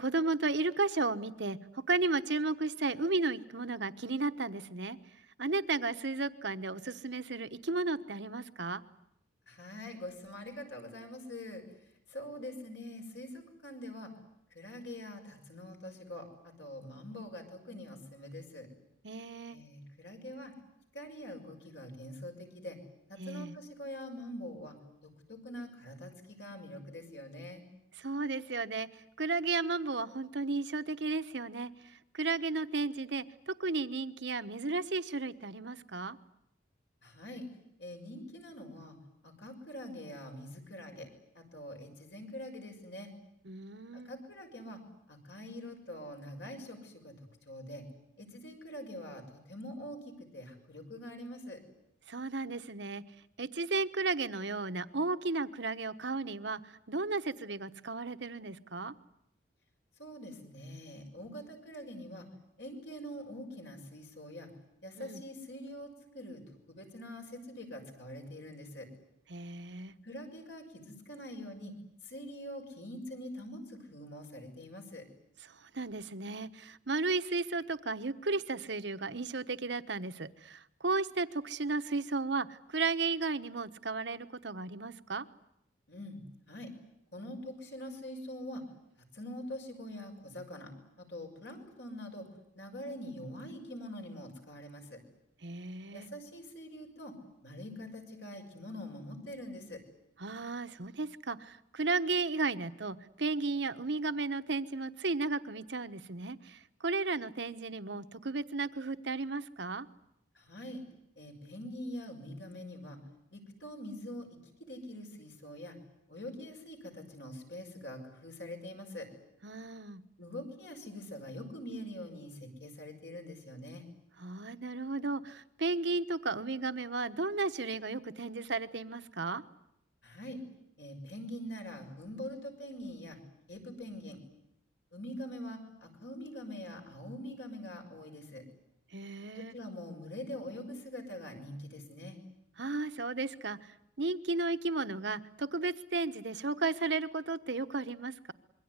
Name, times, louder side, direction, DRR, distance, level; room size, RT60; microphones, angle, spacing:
voice 1, 0.0-5.0 5.4-8.8 19.0-19.6 23.2-23.5 28.0-28.9 29.2-31.7 32.1-36.2 43.4-44.1 52.1-53.0 53.4-58.9 65.0-65.2 69.3-69.9 75.4-85.2 95.4-96.1 100.2-109.9 119.4-120.0 124.2-129.4 138.9-139.5 142.6-148.3, right 3 dB, 65° right, 11 dB, 1.1 m, -34 dB
voice 2, 9.5-11.6 12.1-14.1 14.5-18.7 19.5-20.5 20.9-22.8 23.1-24.8 25.0-27.6 37.0-37.5 37.8-39.0 39.2-41.1 41.3-43.1 43.9-44.8 45.1-47.8 48.2-51.6 60.0-62.3 62.6-64.5 64.8-68.9 70.0-71.7 72.0-75.1 85.9-86.2 86.5-86.7 87.1-88.6 89.1-90.7 91.0-92.3 92.5-95.0 95.9-97.1 97.4-99.8 110.3-110.8 111.2-113.0 113.3-114.3 114.6-115.8 116.1-119.1 120.2-123.8 130.0-130.4 130.8-133.2 133.5-134.2 134.9-138.4 139.3-142.2, left 1 dB, 65° left, 4 dB, 6.2 m, -44 dB
26.5 x 23.0 x 9.6 m, 0.77 s
head